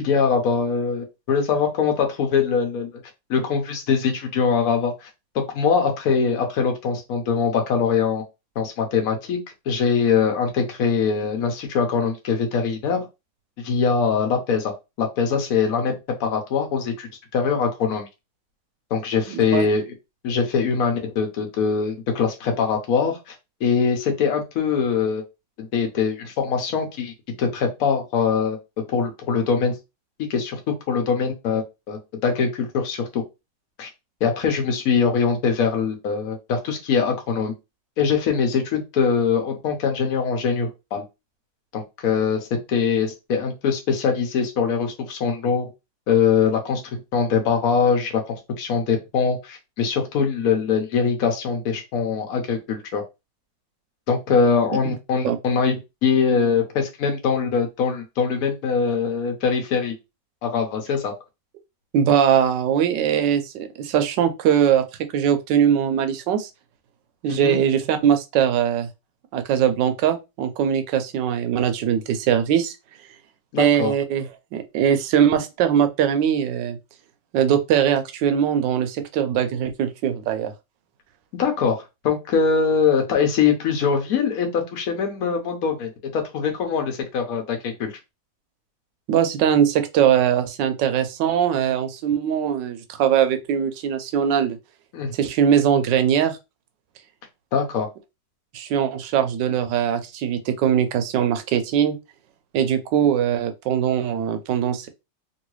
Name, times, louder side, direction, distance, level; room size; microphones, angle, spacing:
voice 1, 0.0-2.9 3.3-5.1 5.3-8.2 8.5-9.4 9.7-13.1 13.6-15.9 16.2-18.1 18.9-19.9 20.2-23.3 23.6-25.2 25.6-27.1 27.4-28.6 28.9-29.8 30.2-33.2 33.8-33.9 34.2-37.5 38.0-41.0 41.7-45.7 46.1-53.0 54.1-55.8 56.0-59.9 60.4-61.1 67.3-67.6 73.5-73.9 81.3-87.9 94.9-95.1 97.5-97.9, left 6 dB, 60° left, 1.2 m, -22 dB
voice 2, 19.3-19.7 54.8-55.0 55.2-55.4 61.9-66.5 67.2-68.9 69.3-72.7 73.6-76.8 77.3-80.5 89.1-94.6 95.1-96.4 98.5-102.0 102.5-104.9, right 9 dB, 80° right, 1.2 m, -21 dB
3.0 x 2.8 x 3.0 m
omnidirectional pair, 2.0 m